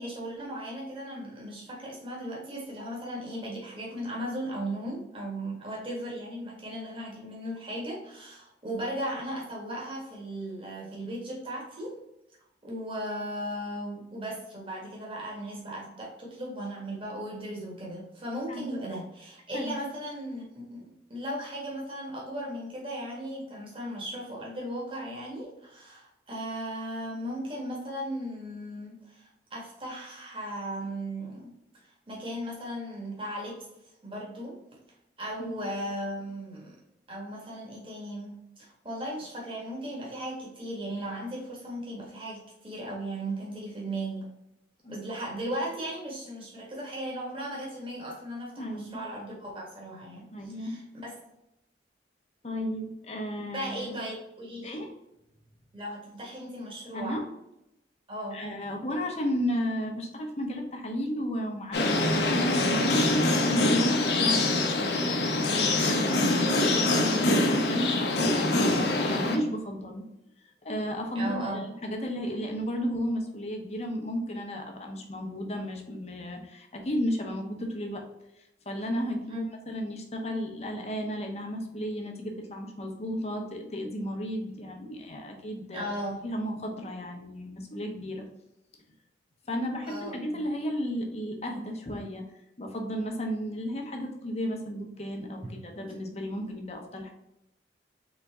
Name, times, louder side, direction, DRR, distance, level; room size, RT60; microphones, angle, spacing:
voice 1, 0.0-11.9 12.6-20.8 21.1-31.5 31.8-33.6 34.0-34.5 35.2-36.7 37.1-44.3 44.9-51.1 53.5-54.8 55.7-57.2 58.1-58.4 65.9-66.5 71.1-71.7 79.3-79.5 85.7-86.3 89.8-90.4 95.4-95.6, right 1 dB, 30° right, -3 dB, 1.4 m, -37 dB
voice 2, 48.6-49.0 50.3-50.8 52.4-54.0 54.6-54.9 56.9-57.3 58.3-64.6 65.7-70.0 70.4-78.0 78.4-85.9 86.2-88.3 89.5-92.2 92.6-97.1, equal, 35° left, 2 dB, 0.9 m, -33 dB
sound 1, 61.7-69.4, left 2 dB, 70° left, 0.8 m, -25 dB
4.1 x 3.6 x 3.5 m, 0.85 s
head